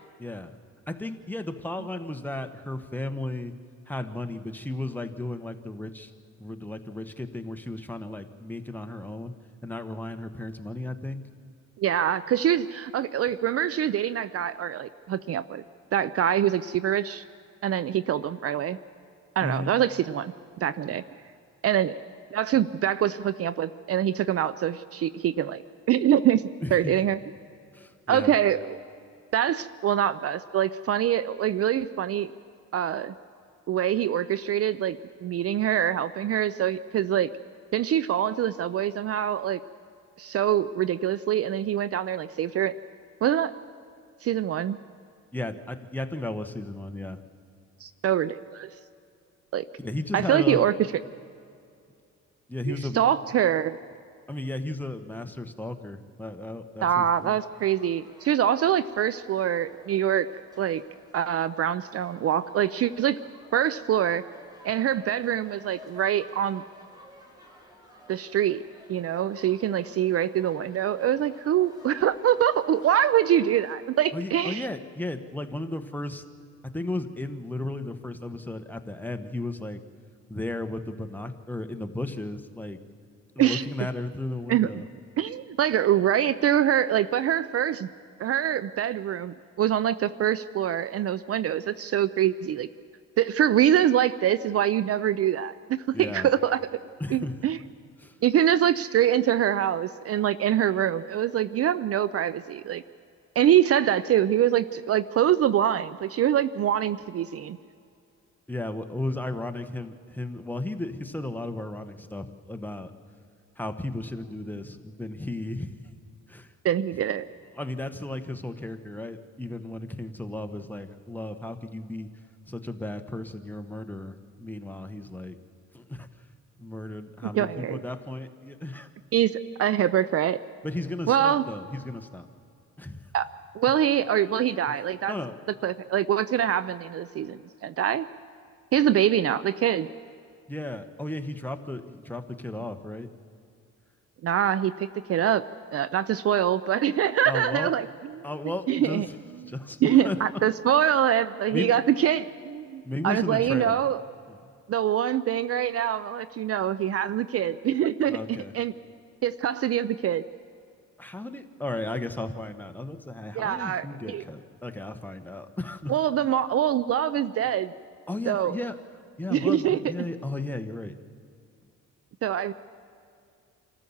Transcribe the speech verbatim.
Yeah. I think yeah, the plot line was that her family had money, but she was like doing like the rich like the rich kid thing where she was trying to like make it on her own and not rely on her parents' money, I think. Yeah, because she was okay. Like, remember she was dating that guy or like hooking up with that guy who was like super rich, and then he killed him right away. I don't know. That was like season one back in the day, and then that's who Beck was hooking up with, and then he took him out so she he can like start dating her. Yeah. Okay, that's well not best, but like funny, like really funny uh way he orchestrated like meeting her or helping her. So because like didn't she fall into the subway somehow like so ridiculously, and then he went down there and like saved her. Wasn't that season one? Yeah, I, yeah, I think that was season one. Yeah. So ridiculous. Like yeah, he just I feel like a, he orchestrated. Yeah, he, was he stalked a, her. I mean, yeah, he's a master stalker. That, that, nah, that was crazy. She was also like first floor New York, like uh brownstone walk. Like she was like first floor, and her bedroom was like right on the street, you know, so you can like see right through the window. It was like, who why would you do that? Like oh yeah, oh, yeah yeah like one of the first, I think it was in literally the first episode at the end, he was like there with the binoc or in the bushes like looking at her through the window. Like right through her, like but her first her bedroom was on like the first floor in those windows. That's so crazy. Like th- for reasons like this is why you never do that. Like, yeah. You can just like straight into her house and like in her room. It was like you have no privacy. Like, and he said that too. He was like, t- like close the blinds. Like she was like wanting to be seen. Yeah, it was ironic. Him, him. Well, he did, he said a lot of ironic stuff about how people shouldn't do this. Then he, then he did it. I mean, that's like his whole character, right? Even when it came to love, it's like love. How can you be such a bad person? You're a murderer. Meanwhile, he's like. Murdered how many people at that point? He's a hypocrite. But he's gonna well, stop though. He's gonna stop. Uh, will he or will he die? Like that's no. the cliff. Like what's gonna happen at the end of the season? He's gonna die. He has the baby now, the kid. Yeah. Oh yeah. He dropped the he dropped the kid off, right? Nah, he picked the kid up. Uh, not to spoil, but oh, well, like oh, well, just, just not to spoil it, but maybe, he got the kid. I'll just let you know. The one thing right now, I'm gonna let you know, he has the kid. Okay. And his custody of the kid. How did? All right, I guess I'll find out. I was about to say, how yeah, did he get cut? Okay, I'll find out. Well, the mo- well, Love is dead. Oh yeah, so. yeah, yeah, love, yeah. Oh yeah, you're right. So I,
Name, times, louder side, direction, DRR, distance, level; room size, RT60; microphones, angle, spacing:
voice 1, 0.2-0.6 0.9-3.5 3.9-6.1 6.4-9.3 9.6-11.2 19.4-19.7 26.6-27.0 27.7-28.3 45.3-47.2 49.8-50.7 52.5-53.0 54.3-57.4 74.1-76.2 76.7-79.8 80.3-82.8 83.3-84.8 95.9-96.3 97.0-97.4 98.0-98.2 108.5-112.9 113.6-115.8 116.3-116.5 117.5-122.1 122.5-125.4 125.7-126.1 126.6-128.9 130.6-132.3 132.8-133.1 134.7-134.8 135.1-135.3 140.5-143.1 147.3-147.7 148.2-149.2 149.4-150.2 151.5-151.7 152.8-153.8 154.3-154.4 158.1-158.5 161.0-166.0 168.1-168.8 169.2-171.0, left 1 dB, 5° left, 7 dB, 1.2 m, -34 dB
voice 2, 11.8-15.6 15.9-17.2 17.6-18.8 19.4-20.3 20.6-21.0 21.6-22.0 22.3-25.6 25.9-26.4 26.7-27.2 28.1-28.8 29.3-32.3 32.7-33.1 33.7-37.3 37.7-39.6 40.2-42.7 43.2-43.5 44.2-44.8 47.8-48.7 49.5-49.7 50.1-50.7 52.7-53.8 56.8-60.3 60.6-60.8 61.1-63.2 63.5-64.2 64.6-66.6 68.1-68.6 68.9-74.7 83.4-83.6 84.5-84.8 85.2-87.9 88.2-92.7 93.2-96.8 97.1-97.6 98.2-102.8 103.4-107.6 116.6-117.2 127.2-127.8 129.1-130.4 131.1-131.4 133.1-133.3 133.5-135.1 135.6-138.1 138.7-139.9 144.2-145.4 145.7-147.9 148.2-148.3 148.7-149.1 149.8-154.0 154.7-158.7 159.2-160.2 163.3-164.2 165.9-167.7 168.3-168.6 169.3-169.8 172.2-172.5, right 10 dB, 50° right, 16 dB, 0.5 m, -24 dB
sound 1, 56.9-73.8, equal, 15° right, 4.2 m, -53 dB
27.0 x 14.0 x 7.2 m, 2.4 s
cardioid pair, 90°, 30 cm